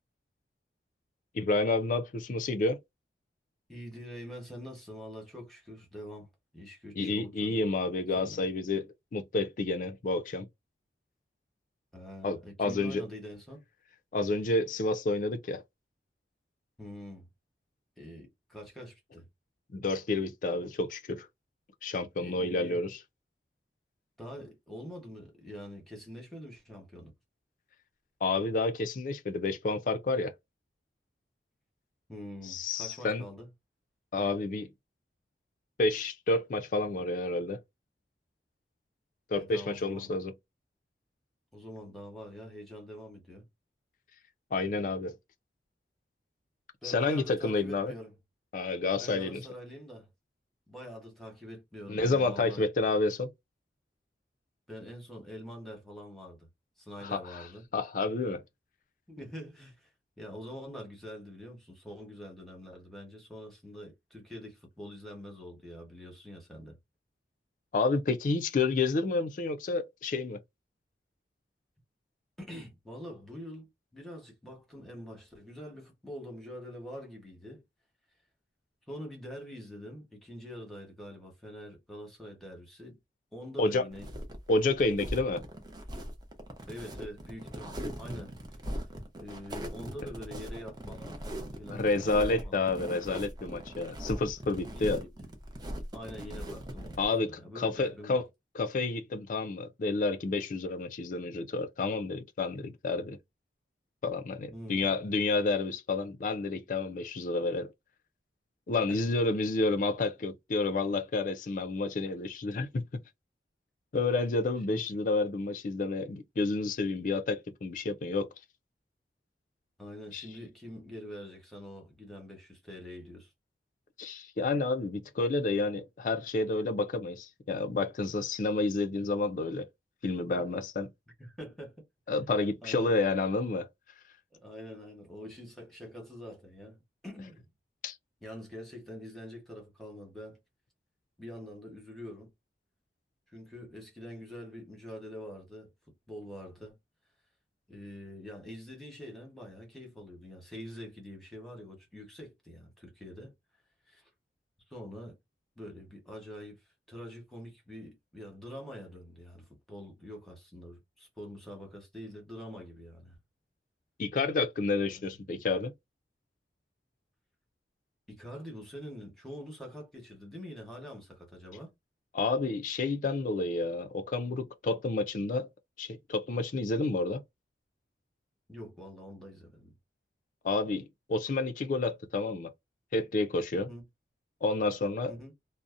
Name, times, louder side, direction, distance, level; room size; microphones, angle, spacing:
voice 1, 1.3-2.8 7.0-8.9 9.1-10.5 12.2-13.0 14.1-15.6 19.7-21.3 21.8-23.0 28.2-30.3 32.5-33.2 34.1-34.7 35.8-37.6 39.3-40.3 44.5-45.1 46.8-47.9 48.5-49.4 51.9-53.3 57.0-57.4 57.7-58.4 67.7-70.4 83.6-83.8 84.5-85.4 91.7-95.0 97.0-98.2 98.6-103.2 104.0-107.7 108.7-112.8 113.9-118.3 120.1-120.2 124.0-129.6 130.0-130.9 132.1-133.7 137.8-138.0 164.0-165.7 172.1-175.5 175.8-177.2 180.4-182.5 182.9-183.7 184.4-185.1, left 3 dB, 50° left, 0.4 m, -30 dB
voice 2, 3.7-6.3 6.5-7.6 8.2-8.4 11.9-13.6 16.8-17.2 18.0-19.2 22.2-22.8 24.2-27.1 32.1-33.5 39.4-40.1 41.5-43.5 46.8-48.1 49.0-50.1 50.7-52.7 54.7-56.5 56.8-57.6 59.1-59.9 60.2-66.8 72.4-77.6 78.9-83.0 83.3-84.1 86.7-88.3 89.2-92.6 94.7-95.3 95.9-98.2 104.5-104.9 108.9-109.1 114.7-114.8 119.8-123.3 131.2-131.7 132.6-133.0 134.3-137.4 138.2-140.4 141.2-142.3 143.3-145.7 146.1-146.8 147.7-153.3 153.9-154.1 154.7-155.2 155.6-156.6 156.9-163.1 164.9-165.0 168.1-171.7 178.5-179.7 183.7-183.8 185.1-185.3, equal, ahead, 1.0 m, -45 dB
sound 1, 83.9-97.1, equal, 25° right, 0.5 m, -40 dB
2.6 x 2.0 x 2.4 m
head